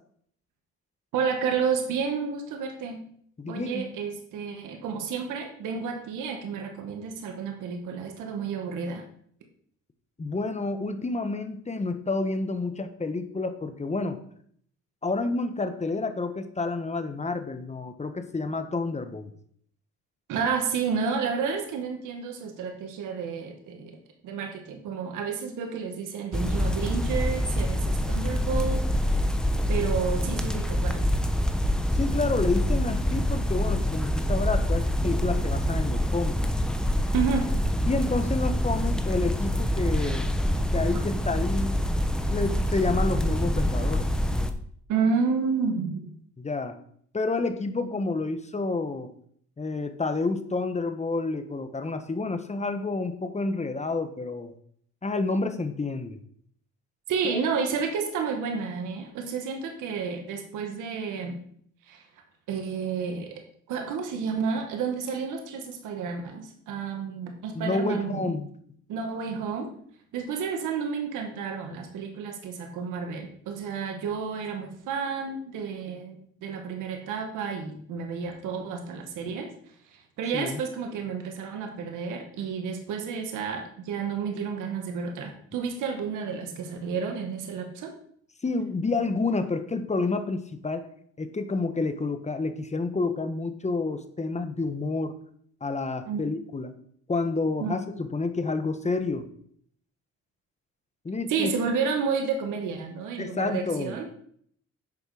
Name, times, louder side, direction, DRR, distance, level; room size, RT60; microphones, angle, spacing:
voice 1, 1.1-3.0 3.5-9.0 20.3-24.0 24.2-28.8 29.7-31.1 37.1-37.5 44.9-46.2 57.1-61.4 61.9-62.0 62.5-63.4 63.7-68.4 68.9-69.7 70.1-79.5 79.9-87.9 96.1-96.2 97.6-97.8 101.3-104.1, right 5 dB, 90° right, 3 dB, 1.8 m, -31 dB
voice 2, 3.4-3.9 10.2-14.2 15.0-19.3 31.9-36.4 37.9-40.3 40.7-41.8 42.3-44.1 46.4-46.8 47.1-49.1 49.6-54.5 55.0-56.2 57.3-57.5 67.5-68.5 79.3-79.4 80.3-80.6 88.4-90.8 91.2-95.1 95.6-96.7 97.1-99.3 101.0-101.5 103.2-104.0, left 3 dB, 20° left, 9 dB, 1.3 m, -29 dB
sound 1, 26.3-44.5, equal, ahead, 1.0 m, -26 dB
10.5 x 6.5 x 5.0 m, 0.62 s
cardioid pair, 90°, 30 cm